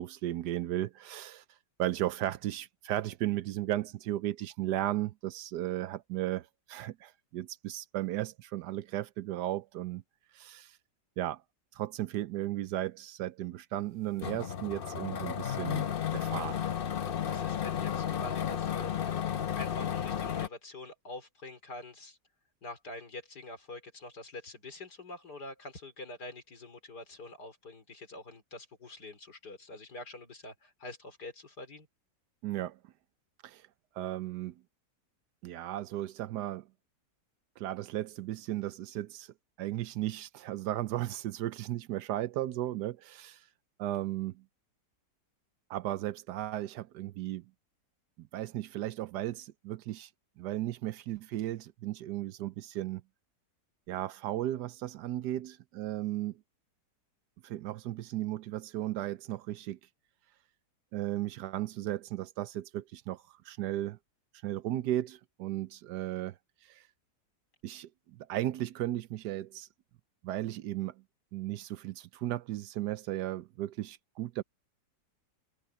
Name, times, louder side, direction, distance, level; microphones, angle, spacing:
voice 1, 0.0-1.4 1.8-10.0 10.3-10.8 11.2-11.4 11.7-16.7 32.4-32.8 33.4-33.6 34.0-34.5 35.4-36.7 37.6-43.4 43.8-44.4 45.7-47.5 48.2-50.1 50.4-53.0 53.9-56.4 57.4-59.8 60.9-64.0 64.4-66.4 66.6-66.8 67.6-69.7 70.2-70.9 71.3-74.4, right 14 dB, 75° right, 1.1 m, -35 dB
sound 1, 14.2-20.5, left 9 dB, 50° left, 0.6 m, -33 dB
voice 2, 17.3-19.2 19.6-22.2 22.6-31.9, left 2 dB, 65° left, 4.8 m, -46 dB
omnidirectional pair, 1.9 m